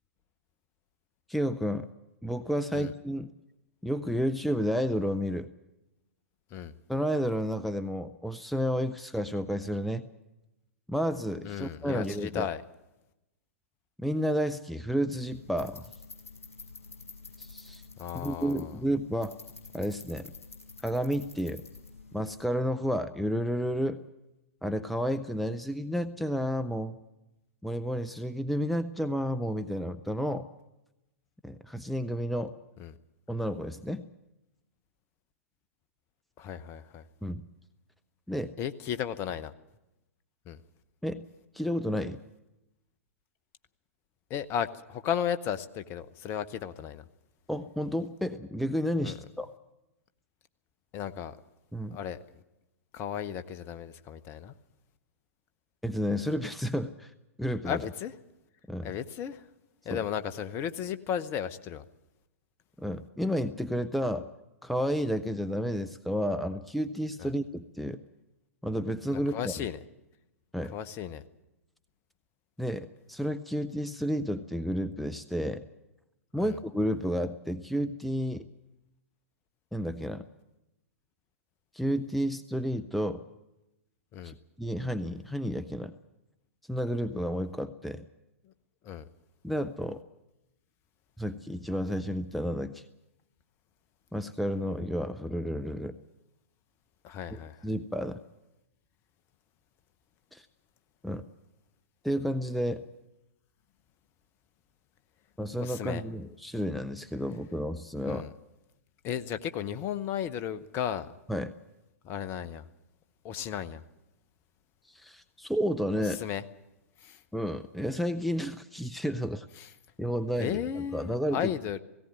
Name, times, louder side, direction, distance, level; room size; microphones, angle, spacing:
voice 1, 1.3-1.9 2.2-3.3 3.8-5.5 6.9-10.1 10.9-12.5 14.0-15.9 17.4-17.8 18.1-19.4 19.7-20.3 20.8-21.6 22.1-24.0 24.6-27.0 27.6-30.5 31.4-32.5 33.3-34.0 37.2-37.4 38.3-38.5 41.0-41.2 41.5-42.2 47.5-49.5 51.7-52.0 55.8-57.1 57.4-57.8 58.7-58.9 59.9-60.0 62.8-64.3 64.6-68.0 68.6-69.6 70.5-70.7 72.6-75.7 76.3-78.5 79.7-80.2 81.7-83.2 84.2-85.9 86.7-88.0 89.4-90.0 91.2-92.8 94.1-96.0 97.3-98.2 100.3-100.5 101.0-101.3 102.0-102.8 105.4-108.2 111.3-111.5 114.8-116.2 117.3-119.5 120.0-120.6 120.9-121.5, equal, ahead, 0.6 m, -31 dB
voice 2, 11.4-12.6 18.0-18.7 32.8-32.9 36.4-37.0 38.6-39.5 40.5-40.6 44.3-47.0 49.0-49.1 50.9-51.4 51.9-52.2 52.9-54.5 57.6-58.1 58.8-59.4 59.8-61.8 67.2-67.3 69.1-69.8 70.7-71.2 76.4-76.6 84.1-84.4 88.4-88.5 88.8-89.0 97.0-97.6 105.6-106.0 108.0-108.3 109.0-111.1 112.0-112.6 113.2-113.8 116.2-116.4 117.0-117.2 119.6-119.7 120.4-121.8, left 9 dB, 30° left, 1.0 m, -34 dB
sound 1, 15.2-22.4, left 4 dB, 70° left, 6.5 m, -49 dB
17.5 x 17.0 x 9.2 m
figure-of-eight pair, 105°, 8 cm